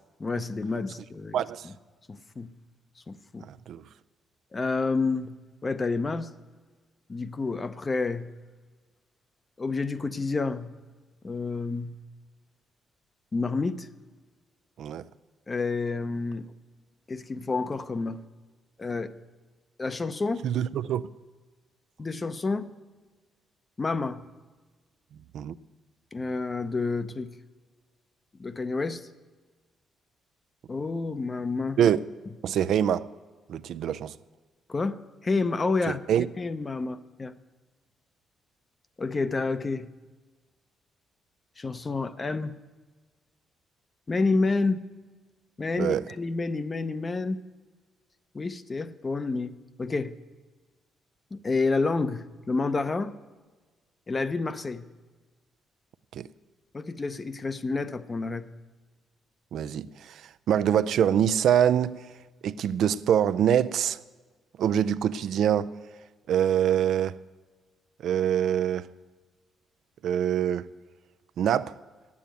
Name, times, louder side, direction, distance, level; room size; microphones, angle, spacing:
voice 1, 0.2-1.4 2.1-2.5 3.1-3.4 4.5-5.4 5.6-6.3 7.1-8.3 9.6-10.7 11.2-12.0 13.3-13.9 15.5-16.5 17.1-18.2 18.8-19.1 19.8-20.4 22.0-22.7 23.8-24.2 26.1-27.3 28.4-29.0 30.7-31.8 34.7-36.0 36.4-37.4 39.0-39.9 41.6-42.6 44.1-44.8 45.6-47.4 48.3-50.1 51.3-53.1 54.1-54.9 56.7-58.5, left 3 dB, 30° left, 0.6 m, -29 dB
voice 2, 1.3-1.7 3.5-3.8 14.8-15.0 20.4-21.1 25.3-25.5 31.8-32.0 32.4-33.1 33.5-34.1 35.9-36.3 45.8-46.0 56.1-56.3 59.5-62.0 62.4-64.0 64.6-65.7 66.3-67.2 68.0-68.9 70.0-70.7 71.4-71.7, right 9 dB, 70° right, 0.4 m, -25 dB
9.2 x 8.5 x 8.9 m
cardioid pair, 90°, 0 cm